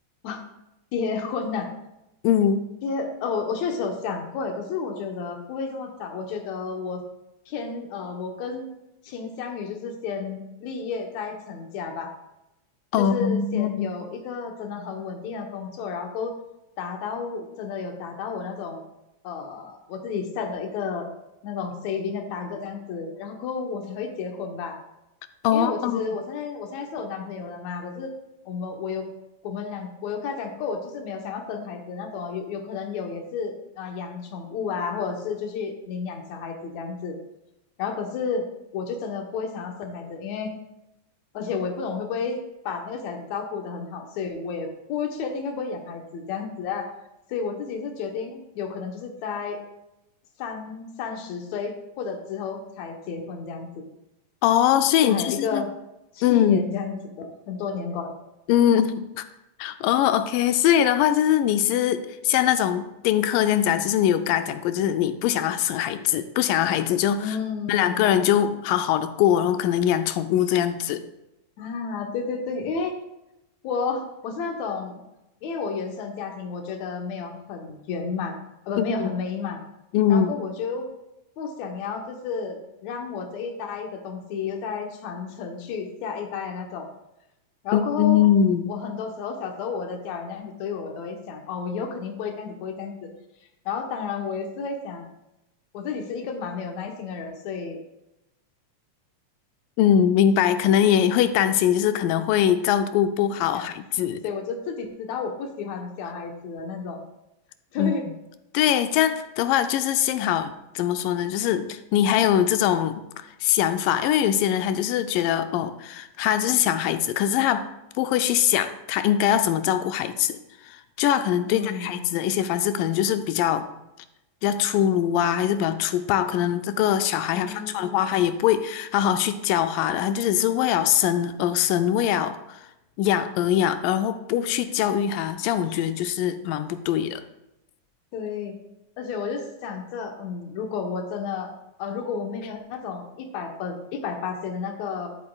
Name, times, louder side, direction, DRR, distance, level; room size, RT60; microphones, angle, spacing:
voice 1, 0.9-1.7 2.8-7.0 7.5-8.7 9.0-12.1 13.0-16.3 16.8-18.8 19.2-21.1 21.4-24.8 25.5-28.1 28.5-29.1 29.4-37.2 37.8-38.5 38.7-40.5 41.3-46.9 47.3-49.6 50.4-53.8 55.0-55.7 56.1-58.1 67.2-68.1 71.6-73.0 73.6-75.0 75.4-78.4 78.7-79.6 80.1-80.9 81.4-86.9 87.6-88.3 88.7-93.1 93.7-95.1 95.7-97.8 103.5-103.7 104.2-107.0 107.7-108.0 121.5-122.1 127.3-128.3 138.1-138.5 139.0-141.5 141.8-145.2, left 5 dB, 65° left, 3 dB, 2.1 m, -31 dB
voice 2, 2.2-2.7 12.9-13.9 25.4-26.0 54.4-55.6 56.2-56.6 58.5-59.3 59.6-67.4 67.7-71.0 78.8-79.1 79.9-80.3 87.7-88.7 99.8-104.2 107.8-107.9 108.5-117.7 118.0-120.4 120.6-123.7 124.4-132.7 133.0-137.2, left 10 dB, 85° left, 9 dB, 2.2 m, -22 dB
12.5 x 8.2 x 2.3 m, 0.92 s
omnidirectional pair, 3.9 m